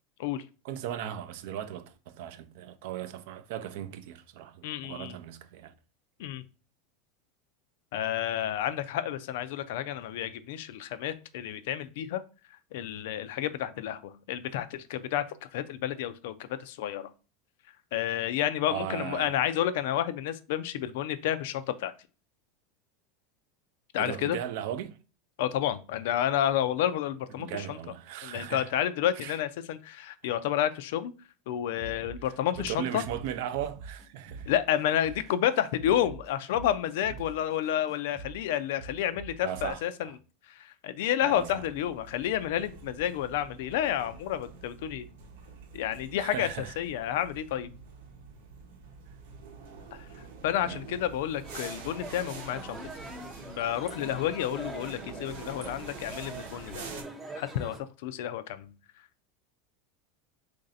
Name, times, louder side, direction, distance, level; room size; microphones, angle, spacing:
voice 1, 0.6-5.7 18.7-19.3 24.0-25.0 27.4-28.7 29.2-29.4 32.2-32.3 32.6-34.5 39.4-40.1 41.2-41.6 46.2-46.8 50.6-50.8, right 10 dB, 65° right, 0.4 m, -37 dB
voice 2, 4.6-5.2 6.2-6.4 7.9-12.2 12.7-15.2 15.5-17.1 17.9-21.9 23.9-24.4 25.4-27.8 28.2-31.1 31.5-33.0 34.5-40.1 40.5-45.1 45.7-46.5 46.8-47.7 50.4-52.8 53.4-56.9 57.4-58.7, left 11 dB, 70° left, 0.4 m, -30 dB
sound 1, 31.8-39.7, right 5 dB, 40° right, 0.9 m, -46 dB
sound 2, 41.3-57.0, right 5 dB, 90° right, 0.9 m, -47 dB
sound 3, 51.4-57.8, right 2 dB, 10° right, 0.5 m, -43 dB
3.2 x 2.6 x 3.9 m
supercardioid pair, 155°, 0 cm